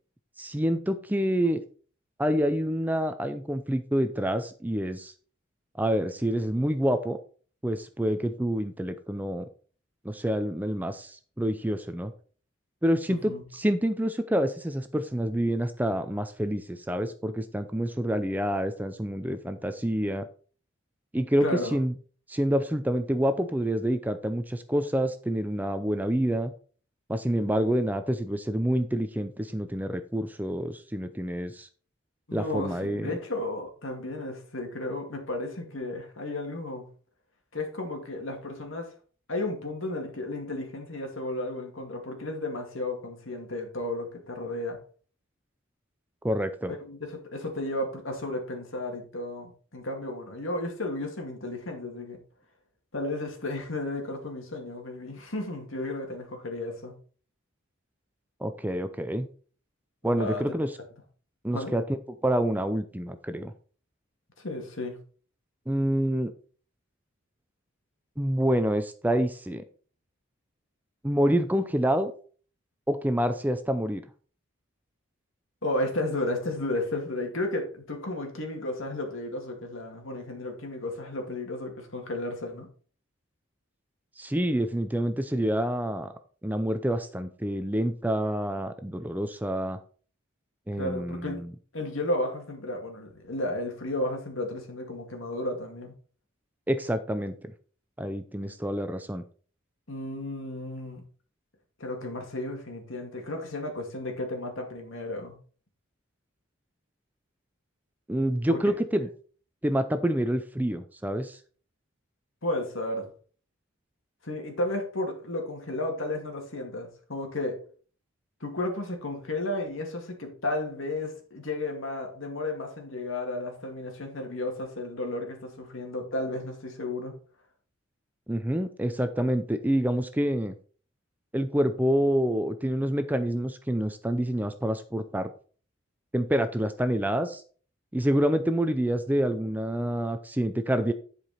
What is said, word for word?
Siento que ahí hay una, hay un conflicto detrás y es, a ver, si eres muy guapo, pues puede que tu intelecto no, no sea el, el más prodigioso, ¿no? Pero siento, Ujú. siento incluso que a veces esas personas viven hasta más felices, ¿sabes? Porque están como en su realidad, están en su mundo de fantasía. Y creo que Claro, sien- siendo absolutamente guapo podrías dedicarte a muchas cosas, tener una buena vida, más sin embargo de nada te sirve ser muy inteligente si no tienes recursos, si no tienes la no, forma sí. De de... hecho, también este, creo, me parece que hay algo que es como que las personas, hay un punto en el que la inteligencia ya se vuelve algo en contra, porque eres demasiado consciente de todo lo que te rodea. Correcto. Obviamente eso, eso te lleva a sobrepensar y todo. En cambio, bueno, yo, yo estoy orgulloso de mi inteligencia, así que tal vez este, me dé cuerpo a mi sueño, baby. Yo creo que también escogería eso. Ok, ok. Bueno, yo Ah, creo te que nos, presento. nos ¿Mande? queda tiempo para una última, creo. Sí, sí. Mm, bueno, esta dice, ¿morir congelado o quemarse hasta morir? Oh, esta es dura, esta es dura, esta es dura. Y creo que tú como químico sabes lo peligroso que es la... Bueno, ingeniero químico sabes lo peligroso que es congelarse, ¿no? Sí, definitivamente sería una muerte bastante lenta, dolorosa. Claro, porque el, em, el hielo a bajas temperaturas, bueno, el, el- el frío a bajas temperaturas siente como quemadura también. exactamente. Ahí tienes toda la razón. Mm, creo que Marcelo definitivamente. Creo que sería una cuestión de qué te mata primero. Mm, Yo creo que Porque te, te mata primero el frío, ¿sabes? puede ser. Sí, y tal vez por lo congelado tal vez no lo sientas. Como que tu cuerpo se congela y eso hace que tal vez llegue más, demore más en llegar a las terminaciones nerviosas, el dolor que estás sufriendo, tal vez no estoy seguro. Ujú, exactamente. Y digamos que el cuerpo tiene unos mecanismos que no están diseñados para soportar temperaturas tan heladas y seguramente morirías de algún accidente cardíaco.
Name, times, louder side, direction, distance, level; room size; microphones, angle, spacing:
voice 1, 0.4-1.6 2.2-5.1 5.8-7.2 7.6-9.5 10.0-12.1 12.8-20.3 21.1-21.5 21.7-21.9 22.3-26.5 27.1-31.7 32.3-33.1 46.2-46.7 58.4-59.3 60.0-60.7 61.4-61.8 62.2-63.5 65.7-66.3 68.2-69.6 71.0-72.1 72.9-74.0 84.2-86.1 86.4-89.8 90.7-91.5 96.7-97.3 98.0-99.2 108.1-109.1 109.6-111.4 128.3-130.5 131.3-135.3 136.1-137.4 137.9-140.9, equal, 10° right, 0.5 m, -27 dB
voice 2, 13.1-13.4 21.4-21.8 32.3-36.8 37.5-38.9 39.3-44.8 46.7-52.2 52.9-56.9 60.1-60.5 61.5-61.7 64.4-64.9 75.6-82.7 90.8-91.4 91.7-96.0 99.9-101.0 101.8-105.4 108.5-108.6 112.4-113.1 114.2-117.6 118.4-127.2, left 2 dB, 70° left, 2.2 m, -33 dB
11.0 x 5.0 x 4.2 m
head